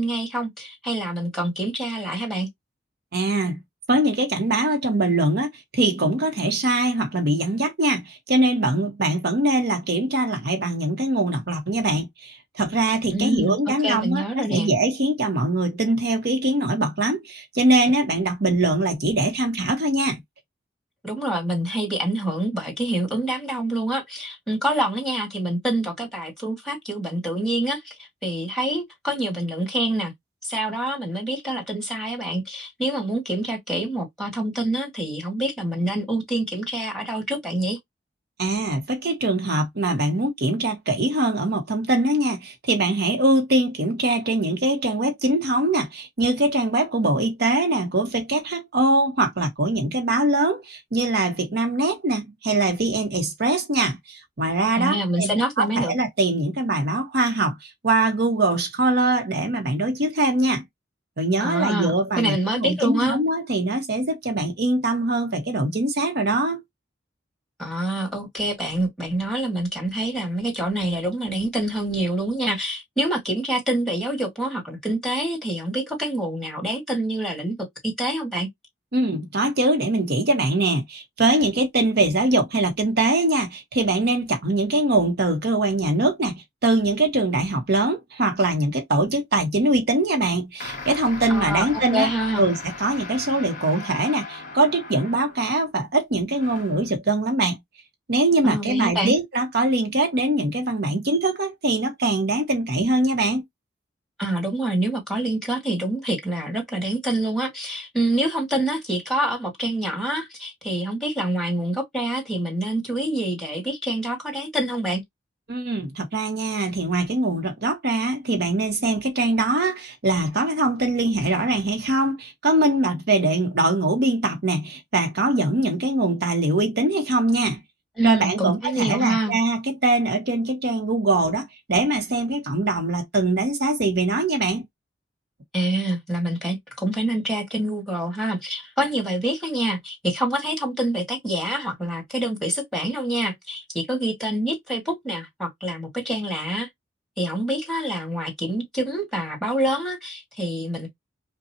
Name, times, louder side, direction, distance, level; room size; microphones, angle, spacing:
voice 1, 0.0-2.5 13.1-13.6 13.8-14.7 21.0-30.1 30.4-37.8 54.8-55.9 61.4-63.2 67.6-77.6 77.8-78.5 91.3-92.5 98.4-99.2 104.2-115.0 128.0-129.4 135.5-146.7 147.2-150.9, right 1 dB, ahead, 1.8 m, -26 dB
voice 2, 3.1-3.6 3.9-20.2 38.4-60.6 61.2-66.6 78.9-92.1 92.4-97.6 98.1-103.4 115.5-127.6 128.0-134.6, right 2 dB, 60° right, 1.0 m, -22 dB
sound 1, 90.6-95.6 96.3-96.9, left 4 dB, 50° left, 2.0 m, -38 dB
5.3 x 2.3 x 2.8 m
head